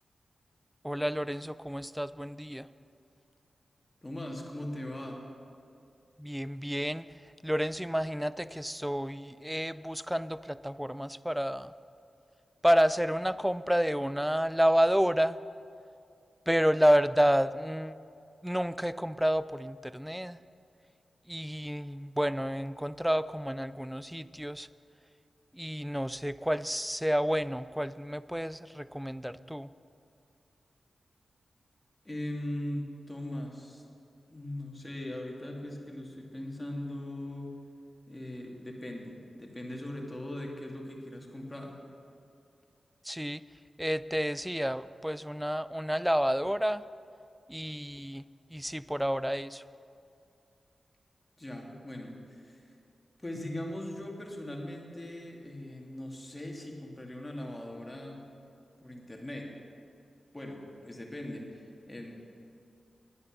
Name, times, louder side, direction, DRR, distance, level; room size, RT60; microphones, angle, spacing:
voice 1, 0.8-2.7 6.2-7.0 7.4-11.7 12.6-15.4 16.5-17.9 18.4-20.4 21.3-24.7 25.5-29.7 43.0-43.4 43.8-46.8 47.5-48.2 48.5-49.6, equal, 5° right, 15 dB, 0.4 m, -29 dB
voice 2, 4.0-5.2 32.0-33.8 34.3-37.6 38.1-41.7 51.4-52.7 53.2-58.3 58.8-59.5 60.3-62.1, left 1 dB, 20° left, 0 dB, 2.4 m, -40 dB
11.5 x 9.7 x 6.6 m, 2.5 s
cardioid pair, 50°, 0 cm